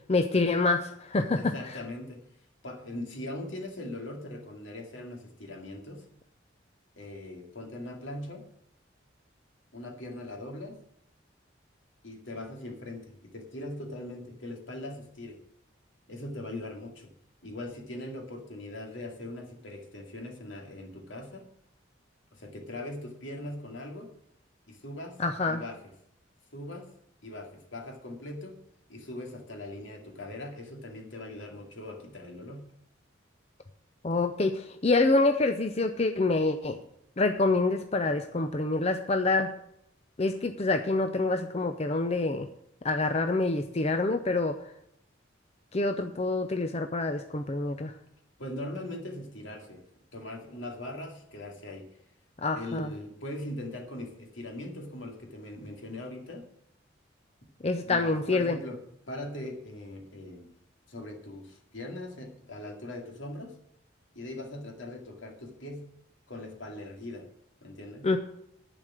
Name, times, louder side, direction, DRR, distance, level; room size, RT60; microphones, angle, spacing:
voice 1, 0.1-1.5 25.2-25.6 34.0-36.8 37.2-39.5 40.2-42.5 42.8-44.6 45.7-47.9 52.4-52.9 57.6-58.6 68.0-68.2, left 3 dB, 30° left, 7 dB, 0.5 m, -26 dB
voice 2, 1.4-2.3 2.6-6.0 7.0-8.5 9.7-10.8 12.0-15.4 16.1-17.1 17.4-21.5 22.3-24.1 24.7-25.2 25.5-25.8 26.5-26.9 27.2-28.6 28.9-32.7 48.4-49.8 50.1-51.9 52.5-56.5 57.9-58.8 59.1-60.5 60.9-63.5 64.1-65.9 66.3-67.3 67.6-68.1, left 1 dB, 80° left, 2 dB, 2.3 m, -40 dB
11.0 x 5.1 x 7.6 m, 0.75 s
head